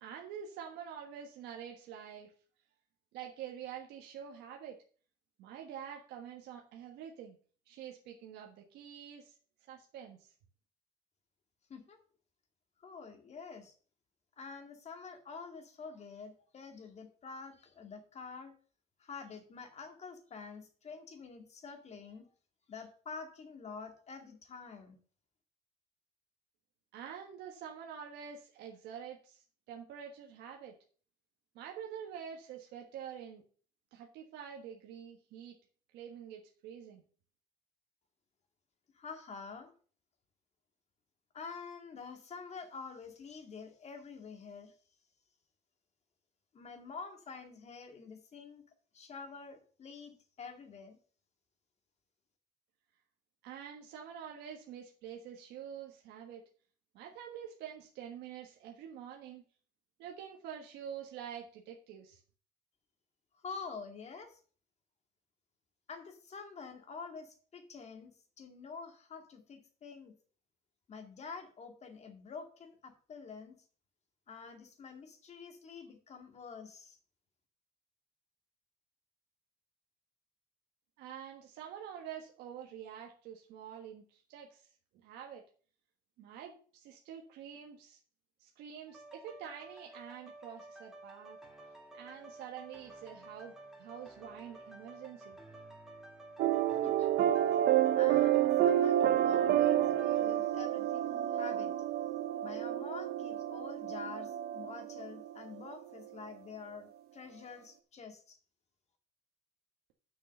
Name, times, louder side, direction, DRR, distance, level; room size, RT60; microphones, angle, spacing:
voice 1, 0.0-2.3 3.1-4.8 5.4-7.4 7.7-9.3 9.7-10.3 26.9-30.7 31.5-33.4 33.9-35.5 35.9-37.0 53.4-56.4 56.9-59.4 60.0-62.2 81.0-84.7 85.0-85.4 86.2-88.0 88.4-91.4 91.9-95.4, right 8 dB, 85° right, 1 dB, 1.4 m, -47 dB
voice 2, 12.8-13.7 14.4-18.5 19.0-22.3 22.7-25.0 38.9-39.7 41.3-44.7 46.5-48.6 48.9-51.0 63.4-64.4 65.9-68.1 68.4-70.1 70.9-73.6 74.3-77.0 96.8-97.1 98.0-101.7 102.4-108.4, left 5 dB, 40° left, 5 dB, 2.1 m, -47 dB
sound 1, 88.9-100.3, right 2 dB, 5° right, 2.3 m, -52 dB
sound 2, 96.4-105.8, right 12 dB, 65° right, 0.7 m, -29 dB
6.5 x 6.4 x 6.4 m, 0.42 s
cardioid pair, 110°, 17 cm